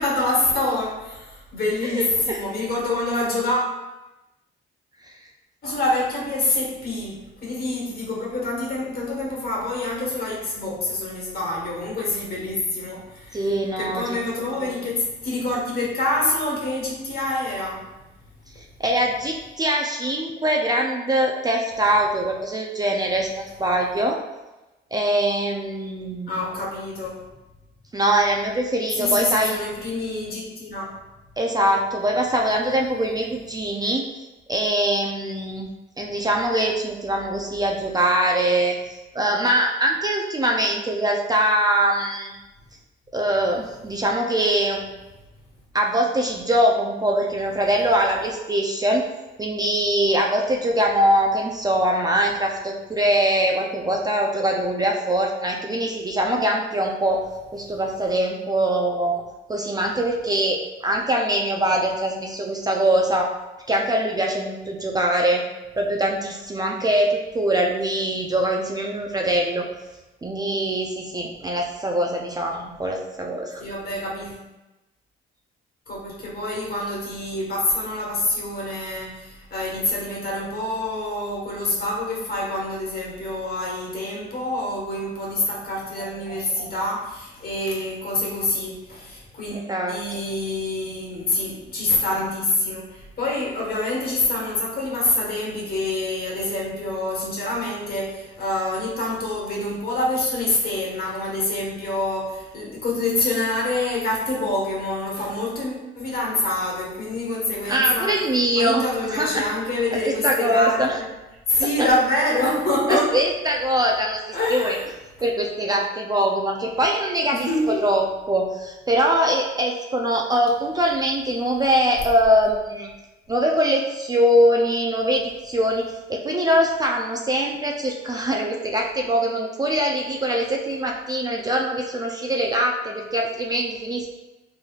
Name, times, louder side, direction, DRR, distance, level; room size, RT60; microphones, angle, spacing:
voice 1, 0.0-3.8 5.6-17.9 26.3-27.2 28.9-30.9 73.6-74.4 75.9-108.1 108.5-110.9 111.5-113.1 114.3-114.9 117.3-117.8 124.9-125.0, left 2 dB, 50° left, -2 dB, 1.3 m, -26 dB
voice 2, 1.8-2.4 13.3-14.2 14.6-14.7 18.8-24.2 24.9-26.3 27.9-29.6 31.4-34.0 34.5-35.7 36.0-42.3 43.1-44.8 45.7-49.0 49.4-57.3 57.5-59.2 59.5-63.3 63.7-65.4 65.7-69.7 70.2-73.6 89.5-90.0 107.7-109.5 109.9-111.0 111.8-111.9 112.9-114.2 114.5-114.8 115.2-117.5 117.8-122.9 123.3-134.1, right 1 dB, 20° right, 0 dB, 0.4 m, -22 dB
4.0 x 3.1 x 2.3 m, 1.0 s
cardioid pair, 90°, 20 cm